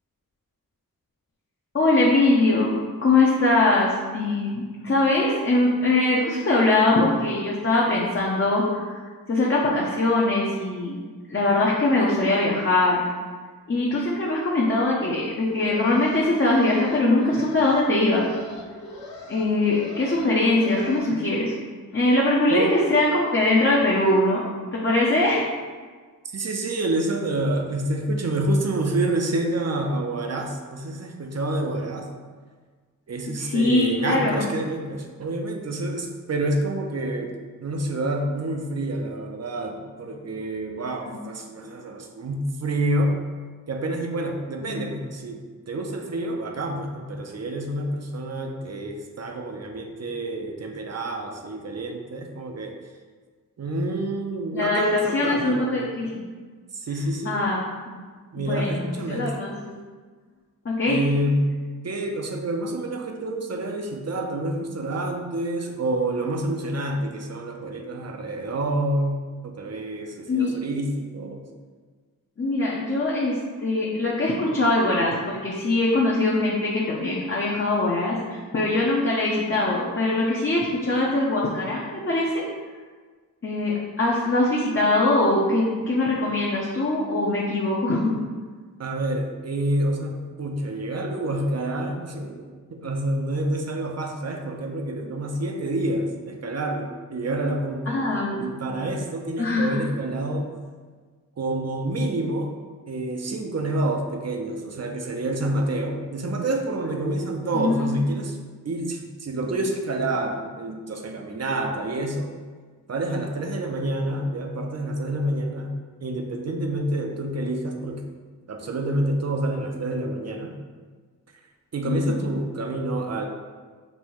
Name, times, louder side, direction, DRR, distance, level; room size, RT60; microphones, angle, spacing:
voice 1, 1.7-9.0 9.3-11.0 11.3-13.0 13.7-18.3 19.3-21.5 21.9-25.4 33.4-34.4 41.1-41.2 44.6-44.8 54.5-56.2 57.2-57.6 58.4-59.5 60.6-61.0 70.3-70.6 72.4-82.4 83.4-88.1 97.9-98.4 99.4-99.8 107.5-107.9 121.9-122.3, left 2 dB, 35° left, -5 dB, 0.7 m, -22 dB
Alarm, 15.4-21.0, left 1 dB, 85° left, 0.8 m, -41 dB
voice 2, 26.3-32.1 33.1-37.3 37.6-43.2 43.7-52.8 53.6-56.0 56.7-57.4 58.3-59.3 60.9-61.6 61.8-71.5 88.8-98.0 98.4-100.5 101.4-102.5 102.9-108.4 108.6-112.3 112.9-118.1 118.5-120.6 121.7-123.3, right 1 dB, 45° right, 3 dB, 0.6 m, -28 dB
5.4 x 2.6 x 3.0 m, 1.5 s
wide cardioid pair, 70°, 35 cm